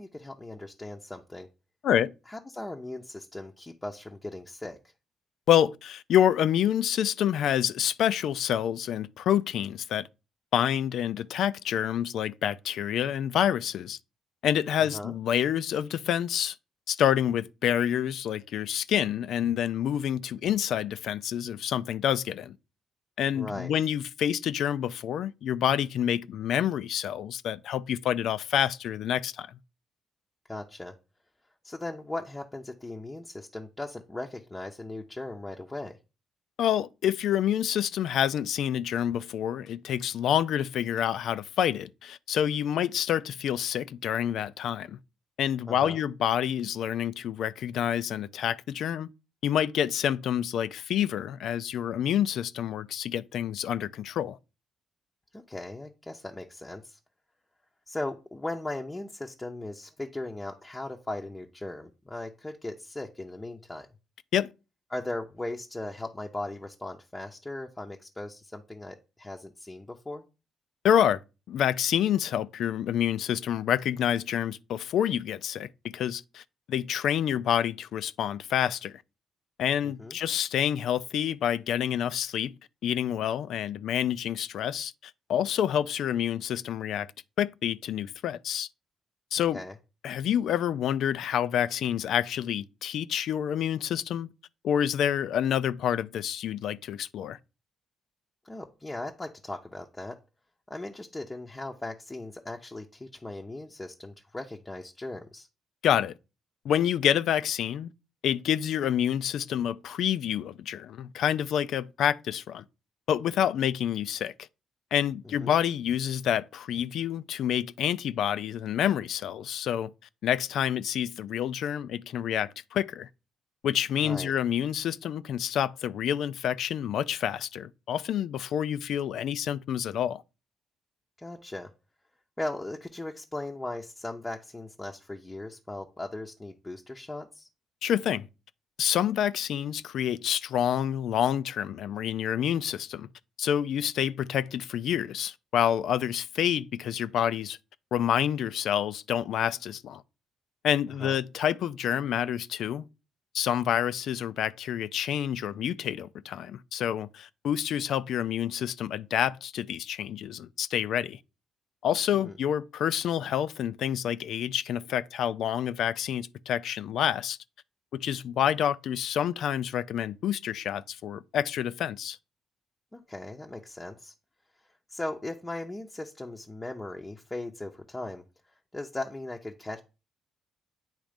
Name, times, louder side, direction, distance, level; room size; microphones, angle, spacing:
voice 1, 0.0-1.5 2.3-4.9 14.8-15.1 23.3-23.7 30.5-31.0 31.6-36.0 45.7-46.0 55.3-57.0 57.9-63.9 64.9-70.2 80.0-80.2 89.4-89.8 98.4-100.2 100.7-105.5 115.4-115.6 124.0-124.3 131.2-131.7 132.4-137.5 151.0-151.2 162.1-162.3 172.9-174.1 174.6-179.8, left 2 dB, 15° left, 0.6 m, -38 dB
voice 2, 5.5-10.1 10.5-14.0 14.4-16.6 16.9-22.6 23.2-29.6 36.6-45.0 45.4-49.1 49.4-54.4 64.3-64.5 70.8-71.2 71.5-79.0 79.6-82.6 82.8-87.1 87.4-88.7 89.3-89.6 90.0-94.3 94.6-97.4 105.8-106.2 106.6-107.9 108.2-112.6 113.1-114.3 114.9-119.9 120.2-123.1 123.6-130.2 137.8-138.3 138.8-143.1 143.4-147.6 147.9-150.0 150.6-152.8 153.3-161.2 161.8-167.4 167.9-172.2, left 10 dB, 75° left, 0.3 m, -28 dB
8.9 x 3.1 x 5.0 m
cardioid pair, 90°, 0 cm